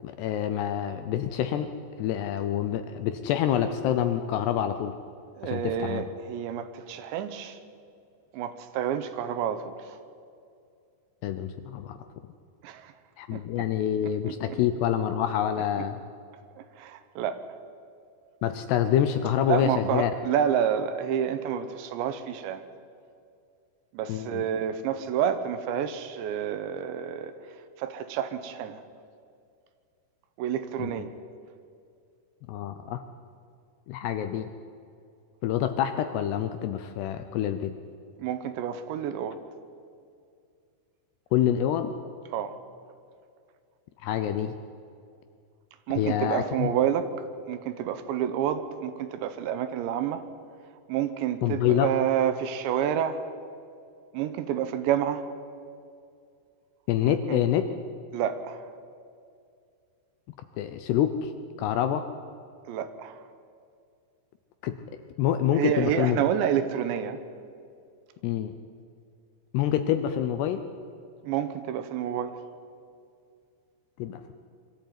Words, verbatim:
آآ ما بتتشحن ل وب بتتشحن والّا بتستخدم كهربا على طول عشان تفتح آآ منها؟ هي ما بتتشحنش وما بتستخدمش كهربا على طول. بتستخدمش كهربا على طول. يعني مش تكييف ولا مروحة ولا لأ. ما بتستخدمش كهربا لأ وهي ما هو كه شغالة. لا، لا، لأ، هي أنت ما بتوصّلهاش فيشة يعني. بس إمم. في نفس الوقت ما فيهاش فتحة شحن تشحنها. وإلكترونية. إمم. آه. الحاجة دي في الأوضة بتاعتك والّا ممكن تبقى في كل البيت؟ ممكن تبقى في كل الأوض. كل الأوض؟ آه. الحاجة دي ممكن هي تبقى في أكل موبايلك، ممكن تبقى في كل الأوض، ممكن تبقى في الأماكن العامة، ممكن موبايلك؟ تبقى في الشوارع، ممكن تبقى في الجامعة. النت ممكن نت؟ لأ. ممكن ت سلوك، كهربا؟ لأ. كت م ممكن هي تبقى في هي إحنا الموب قُلنا إلكترونية. إمم. ممكن تبقى في الموبايل؟ ممكن تبقى في الموبايل. تبقى في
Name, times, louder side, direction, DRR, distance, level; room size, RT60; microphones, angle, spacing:
voice 1, 0.0-1.7 2.0-5.0 5.4-6.0 11.2-12.0 13.2-16.0 18.4-20.1 24.1-24.4 30.8-30.9 32.5-33.0 33.9-34.5 35.4-37.7 41.3-41.9 44.0-44.5 46.0-46.7 51.4-51.9 56.9-57.7 60.6-61.3 61.6-62.0 64.6-66.2 68.2-68.5 69.5-70.6 74.0-74.3, left 10 dB, 80° left, 9 dB, 2.5 m, -27 dB
voice 2, 5.4-7.6 8.3-10.0 12.6-12.9 13.3-13.7 14.2-14.6 16.6-17.4 19.5-22.6 23.9-28.8 30.4-31.1 38.2-39.4 42.3-42.6 45.9-47.1 47.5-50.2 50.9-53.3 54.1-55.3 57.0-57.4 58.1-58.7 62.7-63.3 65.5-67.2 71.2-72.4, right 9 dB, 75° right, 11 dB, 3.0 m, -29 dB
23.5 x 14.0 x 9.2 m, 2.4 s
omnidirectional pair, 5.4 m